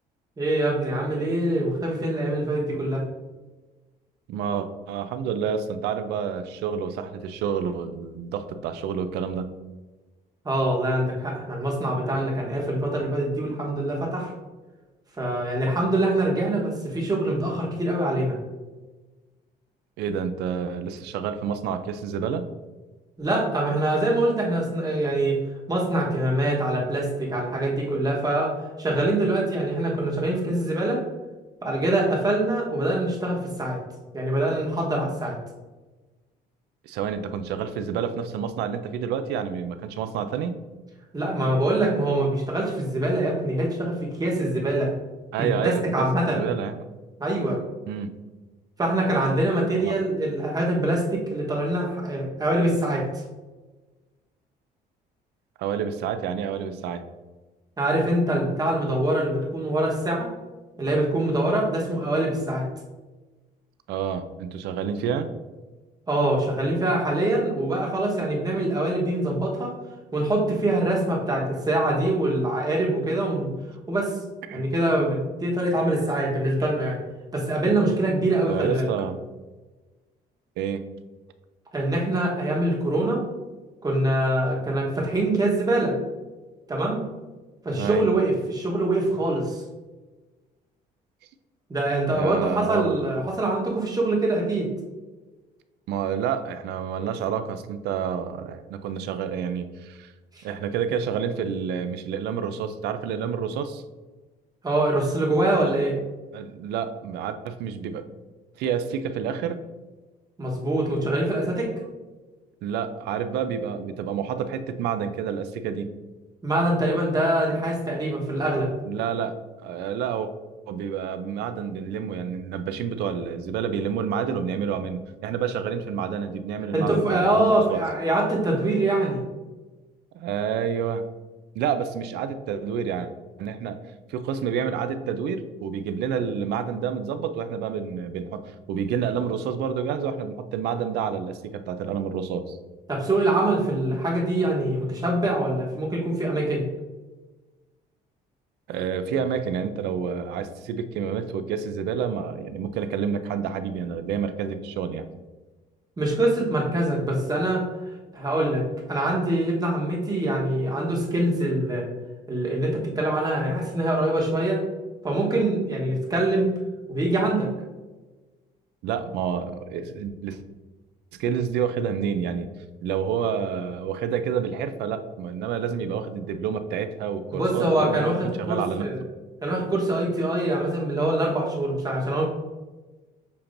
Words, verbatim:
ايه يا ابني عامل ايه مختفي فين الايام اللي فاتت دي كلها؟ ما آه، الحمد لله. اصل انت عارف بقى الشغل وسحلة الشغل والضغط بتاع الشغل والكلام ده. اه والله عندك حق، احنا المصنع بتاعنا كان قافل الفتره اللي فاتت دي والحمد لله فتح. فيعني الحمد لله احنا رجعنا، بس في شغل متاخر كتير قوي علينا. ايه ده، انت لسه شغال في مصنع اكياس الزبالة؟ لا احنا زي ما قلت احنا صن- يعني مصنع كمامات على بلاستيك على الحاجات دي كلها، فشغالين دلوقتي. يعني احنا كنا شغالين في كيس الزباله، بعد كده قفلنا وبدانا نشتغل في الساعات، يعني بدانا نحضر على الساعات. ثواني، انت كنت شغال في الزبالة في نفس المصنع اللي انت فيه دلوقتي؟ يعني ما كانش مصنع تاني؟ لا ما بقول لك، ما هو ما بيشتغلش في الزباله يا ابني، جاي تشتغل في اكياس الزباله، ايوه ايوه، البلاستيك اكياس عامه. الزبالة يعني. ايوه. امم. فاحنا كان عندنا ماتيريال الحاجات البلاستيك اللي طالع لنا ح- قوالب الساعات. قوالب الساعات؟ يعني ايه قوالب الساعات؟ عارف انت البتاع المدوره اللي بتكون ورا الساعه، اللي هي بتكون مدوره، ده اسمه قوالب الساعات. اه، انتوا شغالين فيها؟ اه شغالين فيها حاليا، وبقى خلاص يعني بنعمل القوالب دي نظبطها ونحط فيها الرسمه بتاعت الساعه دي والعقارب وكده ون- وبس. يعني كده بت- دي طريقه عمل الساعات بالنسبه لنا يعني. بس قابلنا مشكله كبيره قوي، طب خلي يا بالك. اسطى، ايه؟ ان احنا ايام الكورونا كنا كنا فاتحين اكياس زباله، تمام. فالشغل ايوه. وقف، الشغل وقف خالص. ده انت يا برضه حصل اه. حصل عندكم في الشغل كده اكيد. ما لا، احنا ما لناش علاقة. اصل انت، احنا كنا شغال يعني. احنا كده كده شغالين في ال... مش الاقلام الرصاص. انت عارف الاقلام الرصاص؟ اه الرصاص اللي جواها ولا ايه؟ لا، عارف مش بيبقى في استيكه في الاخر؟ مظبوط، كنتوا شغالين في الاساتيك. لا، عارف بقى، بيبقى بتبقى محاطه بحته معدن كده الاستيكه دي. معدن تقريبا، ده نحاس تقريبا في الاغلب. لا لا. آه، لا، هو هو بيبقى معدن بنلمه، يعني النباشين بتوع الزباله بيلموا المعادن وبنعملها منه. احنا بقى شغالين في المعدنه دي، بنعمل انتوا المعدن في بتاع الاقلام اه في الرصاص. اعاده التدوير يعني. ايوه. لا بس مش اعاده تدوير يعني. ان احنا في قسم بيعمل اعاده تدوير وبيجيب لنا المعدن ده متظبط، واحنا بقى بن... بنحط، وبيجي لنا قلم الرصاص برضه جاهزه، واحنا بنحط المعدن ده على الاستيكه بتاعت القلم الرصاص. طب سوق العمل في الحاجه دي يعني متشبع، ولا في ممكن يكون في اماكن؟ آه، في اماكن. يعني انت لو آه، عايز تسيب الكمامات واكياس الزباله، ما يعني ممكن اكلم لك حد حبيبي، انا جاي مركزي في الشغل يعني. مش قصه مركزك، بس انا هقول لك، انا عندي ابن عمتي يعني عنده سكيلز اللي انت بتتكلم عنها، يعني حاسس ان هي قريبه شويه، فممكن يعني نتكلم ويجي عندك. لا، ما هو السكيلز دي واخدها منين يعني؟ لو هو واخدها كده بالحرفه، لا، ما- انما لازم يبقى واخد الدبلومه بتاعتها بص والكورسات، هو كان واخد ويكون شغال على كورس، لابتوب. كان واخد كورس اي تي اي يعني مثلا اللي هو الاربع شهور، مش عشان هو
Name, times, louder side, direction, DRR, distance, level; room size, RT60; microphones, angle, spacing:
voice 1, 0.4-3.0 10.4-14.3 15.2-18.4 23.2-25.4 25.7-31.0 31.6-33.8 34.1-35.4 41.1-44.9 45.4-46.5 47.2-47.6 48.8-53.2 57.8-60.3 60.8-62.6 66.1-69.7 70.1-73.5 73.9-74.1 74.5-77.0 77.3-78.9 81.7-83.2 83.8-85.9 86.7-87.0 87.6-89.6 91.7-94.7 100.3-100.4 104.6-106.0 110.4-111.7 116.4-118.7 126.7-129.2 142.9-146.6 156.0-157.7 158.1-161.8 162.3-164.6 165.0-166.5 166.9-167.5 177.3-179.0 179.4-182.2, right 1 dB, 20° right, -2 dB, 1.1 m, -24 dB
voice 2, 4.3-9.6 20.0-22.5 36.8-40.6 45.3-46.7 47.9-48.1 49.8-49.9 55.6-57.0 63.9-65.3 74.5-74.6 78.5-79.2 80.6-80.8 87.8-88.1 92.1-92.9 95.9-100.1 100.4-103.8 105.6-105.8 106.3-108.0 108.6-109.6 112.6-115.9 118.8-119.3 119.6-120.3 120.7-127.8 130.1-131.0 131.5-133.1 133.4-133.8 134.1-142.6 148.7-155.1 168.8-170.4 171.1-172.5 172.8-178.9 181.9-182.0, right 7 dB, 80° right, 10 dB, 0.4 m, -29 dB
6.9 x 2.9 x 2.5 m, 1.2 s
cardioid pair, 110°, 17 cm